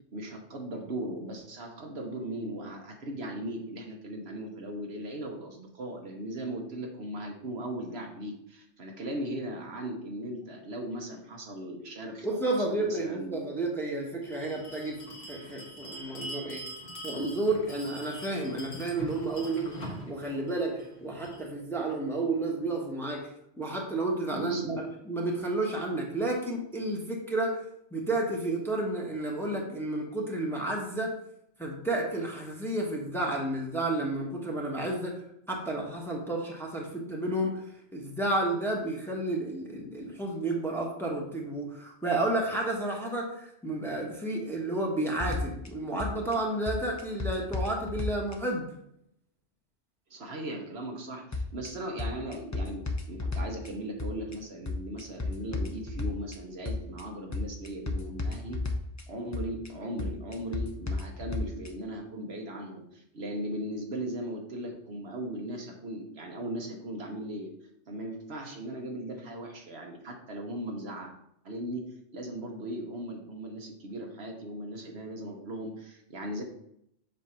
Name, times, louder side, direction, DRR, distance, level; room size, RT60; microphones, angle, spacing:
voice 1, 0.1-13.5 24.3-24.8 50.1-58.6 59.1-67.5 67.9-71.1 71.4-71.8 72.1-76.4, right 1 dB, 65° right, 1 dB, 1.2 m, -38 dB
voice 2, 12.2-16.7 17.0-23.3 23.6-24.7 25.1-27.6 27.9-31.1 31.6-35.2 35.5-37.6 37.9-48.7, right 2 dB, ahead, -1 dB, 1.1 m, -31 dB
Bell, 14.2-21.5, right 1 dB, 65° left, 1.8 m, -43 dB
sound 1, 45.2-45.7 46.0-46.3 46.7-48.3 51.3-51.7 52.0-53.7 54.0-54.3 54.7-56.3 56.7-57.0 57.3-59.0 59.3-59.7 60.0-61.7, left 2 dB, 20° left, 0.5 m, -32 dB
7.7 x 2.7 x 5.7 m, 0.74 s
omnidirectional pair, 1.2 m